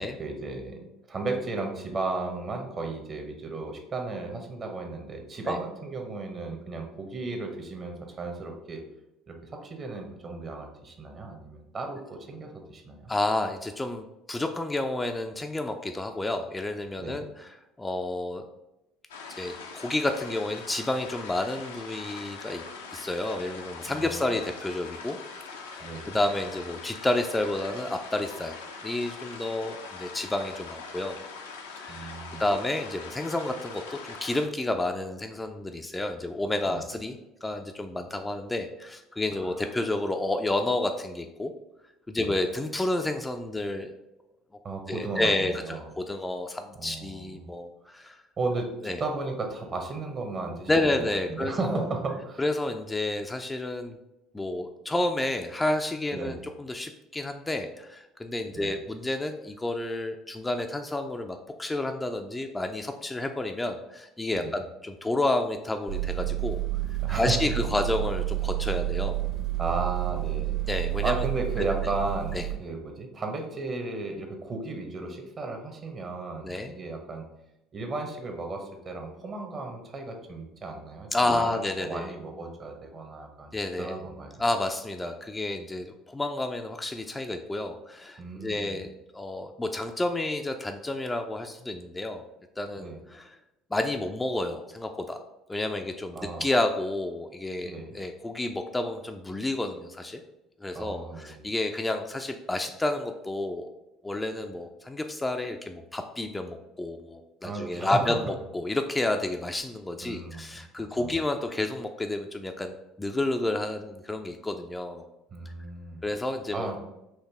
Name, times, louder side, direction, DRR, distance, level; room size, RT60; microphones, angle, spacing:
voice 1, 0.0-8.8 9.3-13.1 17.0-17.2 23.9-24.4 25.8-26.2 31.9-32.4 36.7-36.8 39.4-39.6 42.2-42.3 44.6-45.9 46.8-47.3 48.4-52.4 56.1-56.4 58.5-58.7 64.4-64.6 67.0-67.4 69.6-70.6 71.0-77.3 77.7-84.4 88.2-88.8 92.8-93.0 96.1-96.5 97.6-97.9 100.7-101.4 107.4-108.2 110.0-110.6 111.0-111.1 115.3-116.0 116.5-116.8, right 3 dB, 35° right, 4 dB, 0.9 m, -35 dB
voice 2, 13.1-17.5 17.8-18.4 19.3-22.6 22.9-25.2 25.7-25.9 26.1-28.6 28.8-31.2 31.8-32.1 32.4-41.5 42.1-43.9 44.9-48.2 48.8-49.0 50.7-51.8 52.4-54.0 54.3-66.6 67.1-69.3 70.7-71.2 71.6-71.9 72.3-72.5 76.4-76.7 81.1-82.1 83.5-84.0 84.4-92.2 92.6-93.4 93.7-95.2 95.5-100.2 100.6-103.7 104.0-115.0 116.0-116.7, left 2 dB, 15° left, 5 dB, 0.3 m, -30 dB
water flows creek, 19.1-34.5, left 5 dB, 80° left, 0.4 m, -42 dB
sound 1, 65.9-72.5, right 16 dB, 60° right, 1.3 m, -30 dB
4.5 x 2.6 x 3.4 m, 0.90 s
figure-of-eight pair, 60°, 0 cm